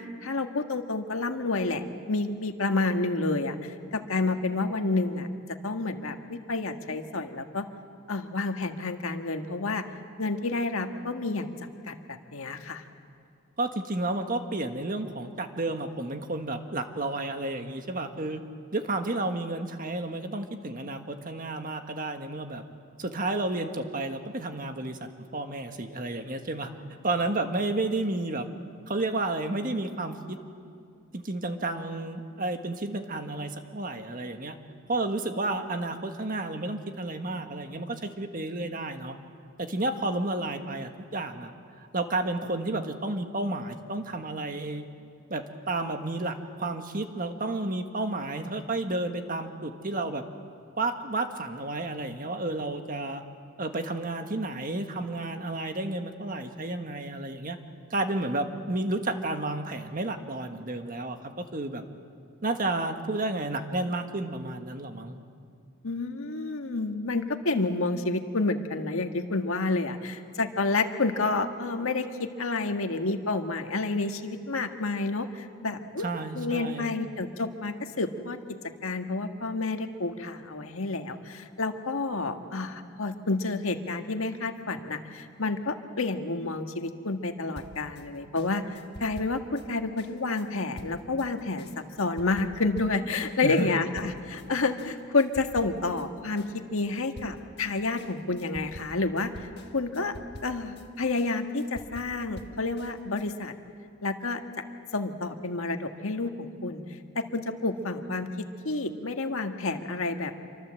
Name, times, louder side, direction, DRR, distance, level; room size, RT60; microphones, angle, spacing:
voice 1, 0.2-5.3 5.6-7.7 8.1-9.8 10.2-11.5 11.9-12.8 65.8-76.0 76.3-78.4 78.8-91.7 92.0-99.5 99.7-100.1 100.4-103.5 104.0-104.4 104.9-106.8 107.1-108.3 108.6-110.3, left 3 dB, 85° left, 6 dB, 1.6 m, -29 dB
voice 2, 13.6-18.4 18.7-22.6 23.0-26.7 27.0-28.5 28.9-30.4 31.1-34.5 34.9-39.2 39.6-41.5 41.8-44.9 45.3-50.2 50.8-53.2 53.6-57.6 57.9-61.8 62.4-65.2 76.0-76.9 90.3-90.4 93.4-93.7, right 2 dB, 40° right, 6 dB, 1.6 m, -31 dB
sound 1, 87.5-94.5 94.8-96.1 96.4-103.3, left 1 dB, 50° left, 1.4 m, -47 dB
27.0 x 24.5 x 7.7 m, 2.4 s
head